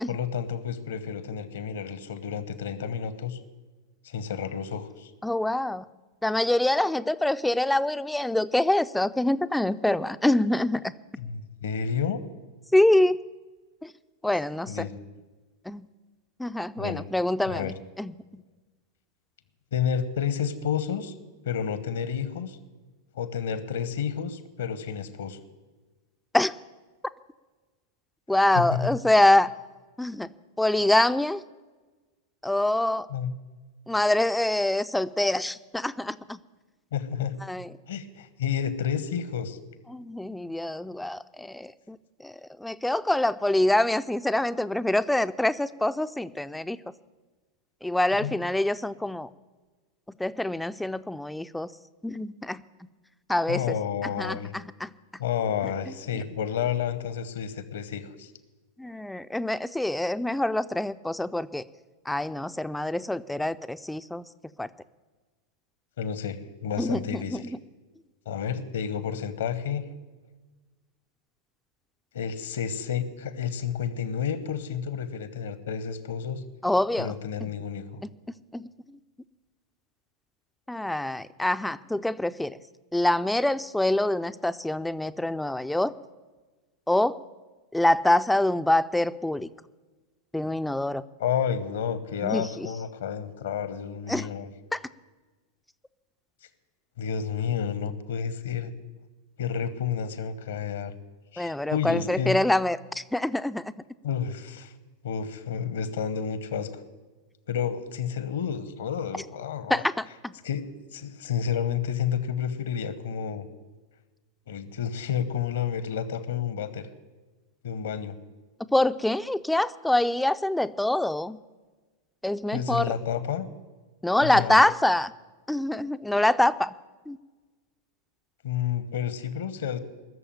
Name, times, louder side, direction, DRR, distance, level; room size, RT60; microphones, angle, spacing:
voice 1, 0.0-3.4 4.0-5.1 11.2-12.2 14.7-15.0 16.8-17.0 17.5-17.7 19.7-21.1 21.4-22.6 23.1-25.4 28.5-28.9 33.1-33.3 36.9-37.4 37.9-39.6 48.2-48.4 53.5-54.5 55.2-58.3 66.0-67.4 68.2-69.9 72.1-76.4 77.0-78.0 91.2-94.5 97.0-98.7 99.4-100.9 101.3-102.4 104.0-104.7 105.0-106.8 107.5-109.8 110.4-113.5 114.5-116.9 117.6-118.2 122.5-123.5 124.2-124.6 128.4-129.8, left 8 dB, 60° left, 14 dB, 1.0 m, -30 dB
voice 2, 5.2-5.8 6.2-10.8 12.7-13.2 13.8-13.9 14.2-14.9 15.7-15.9 16.4-18.4 26.3-26.5 28.3-29.5 30.0-30.3 30.6-31.4 32.4-33.1 33.9-36.4 37.5-37.7 39.9-46.8 47.8-49.3 50.2-51.7 52.0-52.6 53.3-53.8 54.2-54.9 58.8-61.6 62.1-64.2 64.6-64.7 66.8-67.6 76.6-77.1 77.4-77.5 78.5-79.0 80.7-82.6 82.9-85.9 86.9-87.2 87.7-89.5 90.3-91.0 92.2-92.7 94.1-94.3 94.7-94.8 101.4-103.7 109.7-110.3 118.6-121.4 122.2-122.9 124.0-125.1 125.5-126.7 127.1-127.2, left 1 dB, 5° left, 13 dB, 0.4 m, -25 dB
18.5 x 7.0 x 9.0 m, 1.3 s
figure-of-eight pair, 90°, 0 cm